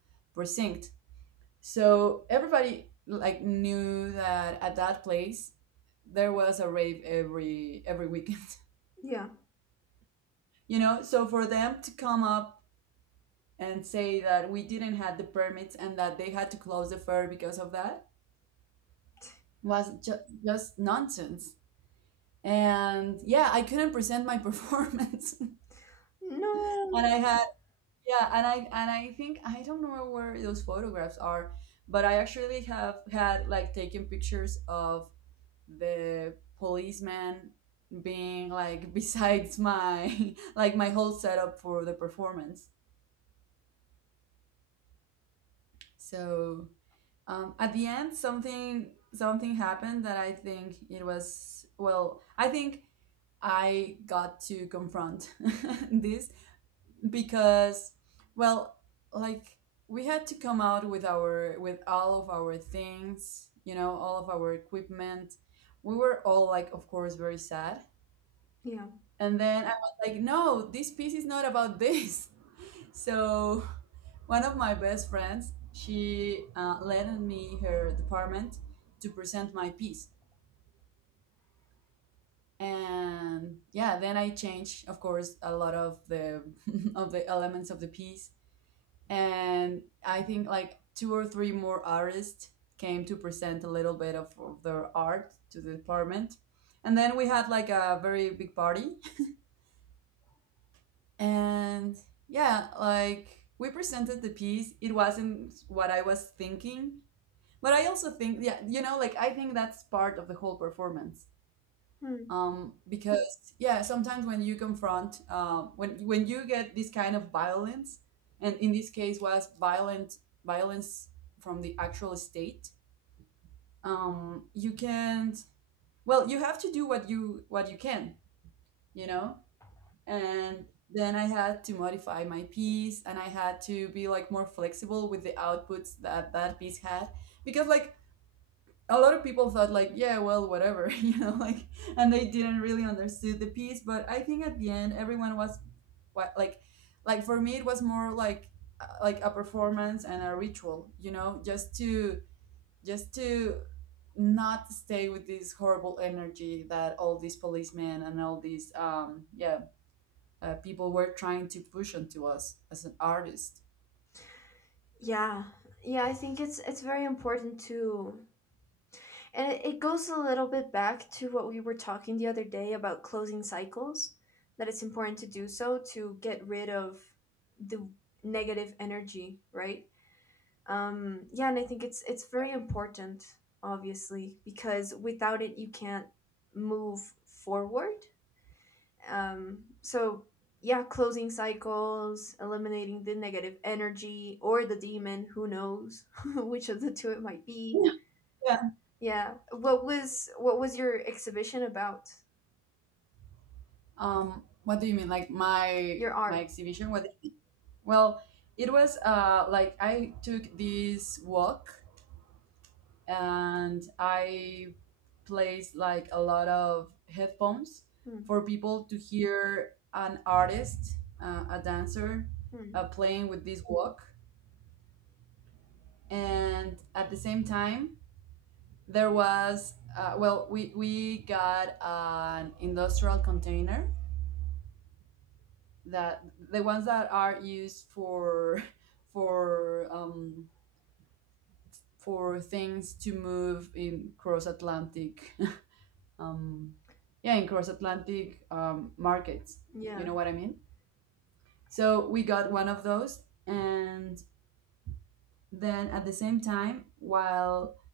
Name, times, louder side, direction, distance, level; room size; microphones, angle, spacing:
voice 1, 0.4-0.9 1.6-5.5 6.1-8.6 10.7-12.6 13.6-18.0 19.6-21.5 22.4-25.6 26.5-27.5 28.1-31.5 31.9-35.1 35.7-37.5 37.9-42.6 46.1-46.7 47.3-52.8 53.4-56.3 57.0-57.9 58.4-58.7 59.1-59.4 59.9-63.2 63.7-65.3 65.8-67.8 69.2-72.2 72.6-73.8 74.3-78.6 79.0-80.0 82.6-88.2 89.1-92.3 92.8-96.3 96.8-99.4 101.2-102.0 102.3-107.0 107.6-111.2 112.3-113.3 113.6-117.9 118.4-120.1 120.4-121.0 121.4-122.6 123.8-125.4 126.1-128.1 128.9-129.4 130.1-130.6 130.9-137.1 137.5-137.9 138.9-145.6 146.2-146.6 147.1-148.4 148.8-152.2 152.8-153.6 154.2-159.7 160.4-163.5 182.4-182.5 197.7-198.0 198.4-198.7 204.0-206.0 206.3-207.1 207.8-208.2 208.6-211.8 213.1-214.7 215.3-217.8 218.3-220.9 221.2-222.3 222.7-224.1 226.1-227.9 228.9-233.9 235.9-238.7 239.1-240.5 242.1-245.6 246.2-246.7 247.2-249.4 250.0-250.6 251.7-253.2 253.5-254.2 255.5-257.7, right 10 dB, 60° right, 0.4 m, -31 dB
voice 2, 9.0-9.4 19.2-19.4 26.2-27.0 68.6-69.0 112.0-112.3 164.1-164.5 165.0-168.3 168.9-174.1 174.6-177.0 177.6-177.9 178.2-179.8 180.7-183.3 183.6-186.1 186.5-187.1 187.5-188.1 189.0-190.2 190.6-197.8 199.0-202.2 206.0-206.4 218.1-218.3 222.5-222.8 249.7-250.2, equal, 10° left, 0.5 m, -34 dB
3.1 x 2.1 x 2.6 m
cardioid pair, 90°, 30 cm